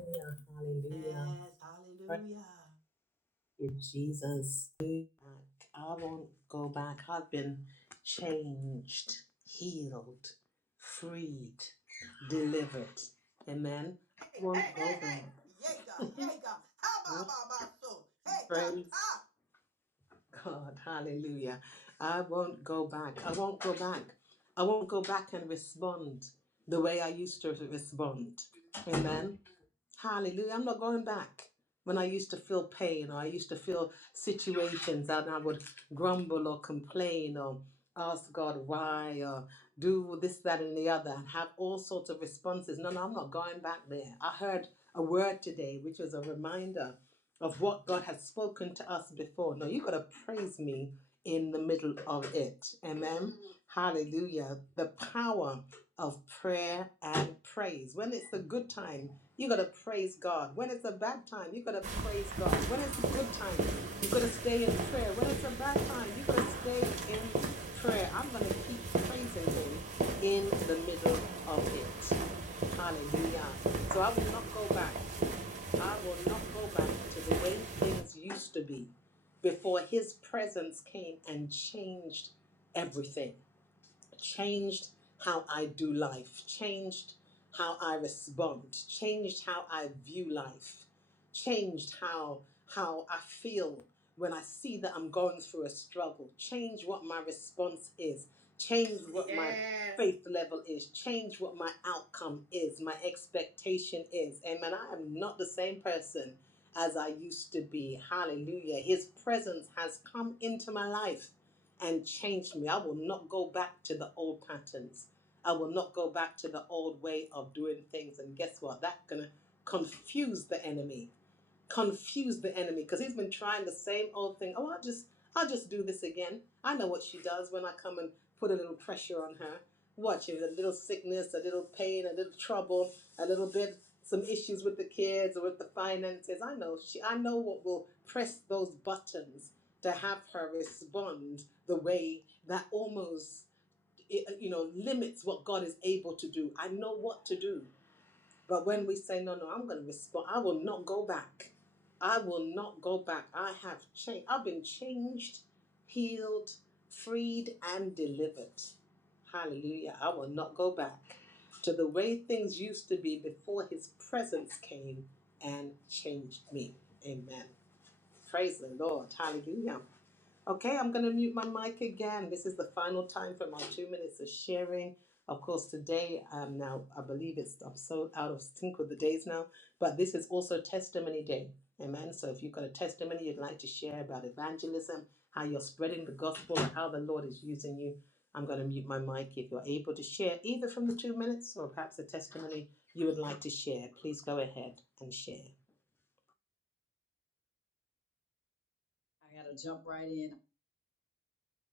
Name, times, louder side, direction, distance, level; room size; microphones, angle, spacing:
voice 1, 0.0-1.4 2.1-2.2 3.6-5.5 5.7-10.3 10.8-13.1 13.5-15.3 16.0-16.3 17.1-17.2 18.5-18.9 20.3-24.1 24.6-26.3 26.7-28.5 28.7-29.5 30.0-31.5 31.9-37.7 38.0-44.7 44.9-47.0 47.4-67.4 67.7-69.8 70.2-72.2 72.7-73.6 73.9-75.0 75.8-78.9 79.4-82.3 82.7-83.4 83.8-84.9 85.2-90.9 91.3-93.9 94.2-99.6 100.0-106.4 106.7-111.3 111.8-115.0 115.4-119.3 119.7-121.1 121.7-125.0 125.3-128.1 128.4-129.6 130.0-133.8 134.1-139.4 139.8-143.4 144.1-151.5 152.0-155.4 155.9-156.6 156.9-158.8 159.2-165.1 165.4-167.6 168.1-170.0 170.5-174.9 175.3-185.0 185.3-188.0 188.3-195.5, left 2 dB, 10° left, 0.3 m, -37 dB
voice 2, 0.9-2.6 14.3-15.2 15.6-19.2 53.1-53.3 99.1-100.0, right 4 dB, 70° right, 0.7 m, -40 dB
sound 1, 61.8-78.0, right 2 dB, 40° right, 0.5 m, -35 dB
voice 3, 199.2-200.3, left 3 dB, 80° left, 0.7 m, -42 dB
3.0 x 2.4 x 3.6 m
head